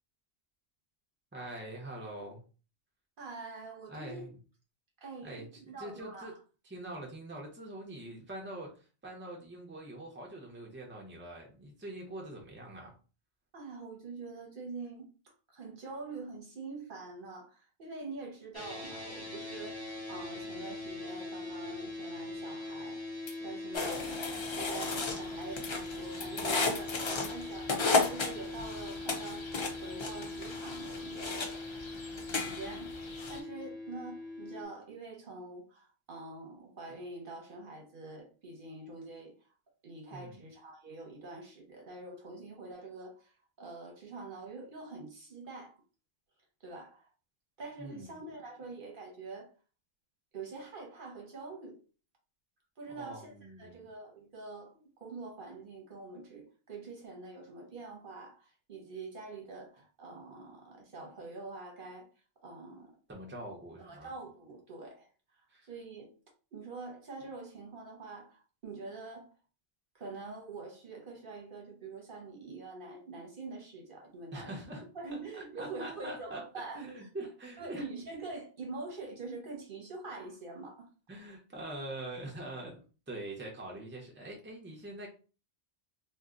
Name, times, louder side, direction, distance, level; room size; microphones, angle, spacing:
voice 1, 1.3-2.4 3.9-4.3 5.2-6.3 6.6-12.9 40.1-40.4 47.8-48.1 52.9-53.8 63.1-64.1 65.5-65.7 74.3-74.8 75.6-76.4 76.7-77.8 81.1-85.1, right 1 dB, 15° right, 0.7 m, -44 dB
voice 2, 3.2-4.2 5.0-6.3 13.5-15.1 15.5-24.1 24.5-29.5 29.8-31.6 32.3-32.9 33.3-39.3 39.8-43.3 43.6-45.7 46.6-47.1 47.6-49.5 50.3-51.8 52.8-62.1 62.4-63.0 63.8-65.1 65.6-66.1 66.5-69.3 69.9-76.9 77.6-80.9, right 3 dB, 60° right, 1.0 m, -45 dB
sound 1, 18.5-34.6, left 2 dB, 25° left, 0.9 m, -42 dB
Race bicycle back wheel gear rims, 22.7-22.8 23.3-23.4 24.1-24.3 24.9-25.0 25.6-25.8 26.2-27.3 28.0-28.1, left 6 dB, 75° left, 0.8 m, -45 dB
sound 2, 23.7-33.4, left 3 dB, 40° left, 0.4 m, -34 dB
2.7 x 2.1 x 3.6 m
omnidirectional pair, 1.0 m